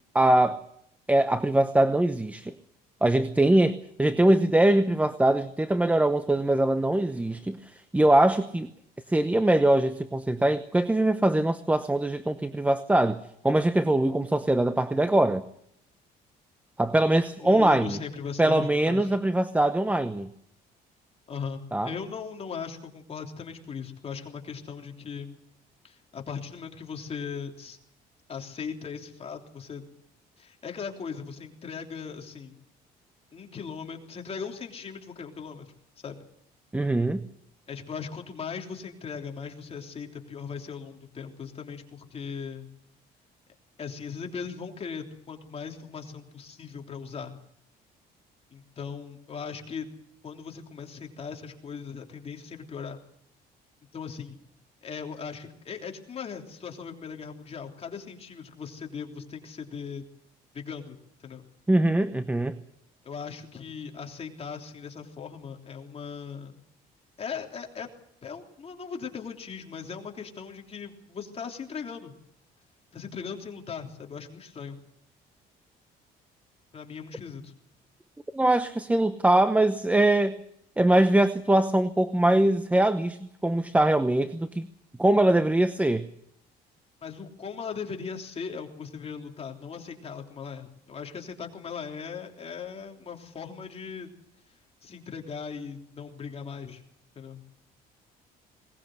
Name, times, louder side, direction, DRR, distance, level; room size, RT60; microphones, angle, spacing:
voice 1, 0.1-0.6 1.1-2.5 3.0-8.7 9.1-15.4 16.8-18.0 18.4-20.3 21.7-21.9 36.7-37.2 61.7-62.5 78.3-80.4 80.8-84.7 85.0-86.1, right 1 dB, 10° right, 12 dB, 0.9 m, -22 dB
voice 2, 17.4-19.1 21.3-25.3 25.8-27.8 28.3-29.8 30.4-32.6 33.3-35.7 36.0-36.2 37.7-42.7 43.8-47.4 48.5-49.9 50.2-53.0 53.9-54.4 54.8-60.0 60.5-61.0 61.2-61.5 63.0-66.6 67.2-67.9 68.2-72.1 72.9-74.8 76.7-77.5 87.0-94.1 94.8-96.8 97.1-97.4, left 6 dB, 35° left, 2 dB, 3.4 m, -38 dB
21.0 x 19.5 x 7.9 m, 0.72 s
cardioid pair, 110°, 17 cm